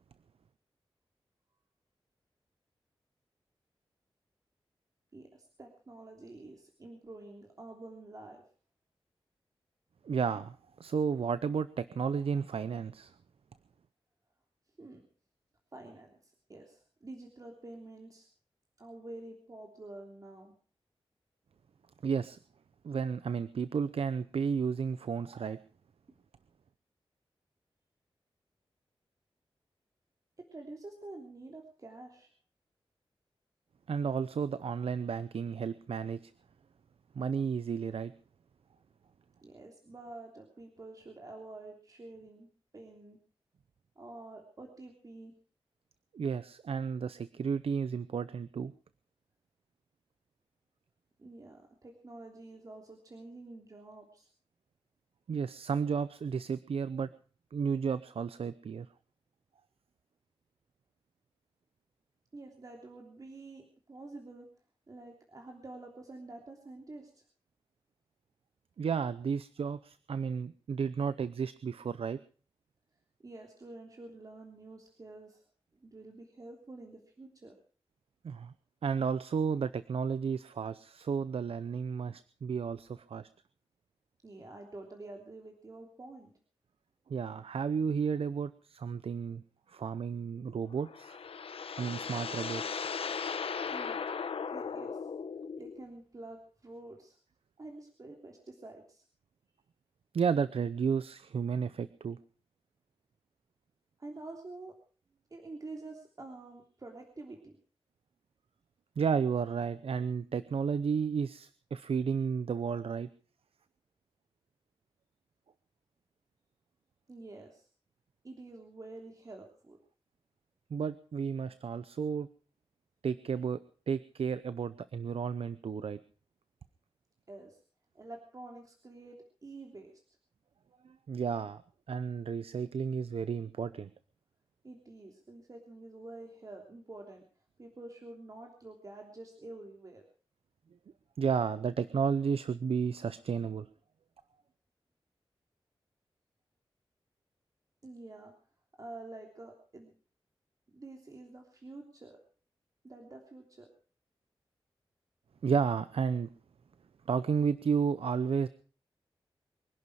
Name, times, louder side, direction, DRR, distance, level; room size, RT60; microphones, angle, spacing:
voice 1, 5.1-8.4 14.8-15.0 15.7-18.3 18.8-20.5 30.4-32.3 39.4-42.5 42.7-43.2 44.0-45.3 51.2-54.3 62.3-64.5 64.9-67.2 73.2-75.4 75.7-77.6 84.2-86.3 93.7-94.1 94.5-95.1 95.6-97.2 97.6-99.0 104.0-104.8 105.3-107.6 117.1-117.7 118.2-119.8 127.3-127.6 127.9-129.9 134.6-137.2 137.6-140.0 147.8-148.3 148.8-149.9 150.7-152.2 152.8-153.7, right 2 dB, 35° right, 2 dB, 3.2 m, -48 dB
voice 2, 10.0-13.1 22.0-22.4 22.8-25.6 33.9-36.3 37.1-38.1 46.1-48.7 55.3-57.1 57.5-58.9 68.8-72.2 78.2-78.5 78.8-83.3 87.1-89.4 89.7-91.2 91.8-92.9 100.1-102.2 109.0-113.1 120.7-122.3 123.0-123.6 123.9-126.0 130.8-131.6 131.9-133.9 141.2-143.7 155.4-156.3 157.1-158.5, right 6 dB, 75° right, 14 dB, 0.7 m, -32 dB
sound 1, 90.7-95.8, left 6 dB, 75° left, 1.2 m, -37 dB
24.5 x 11.5 x 4.9 m, 0.42 s
wide cardioid pair, 120°, 10 cm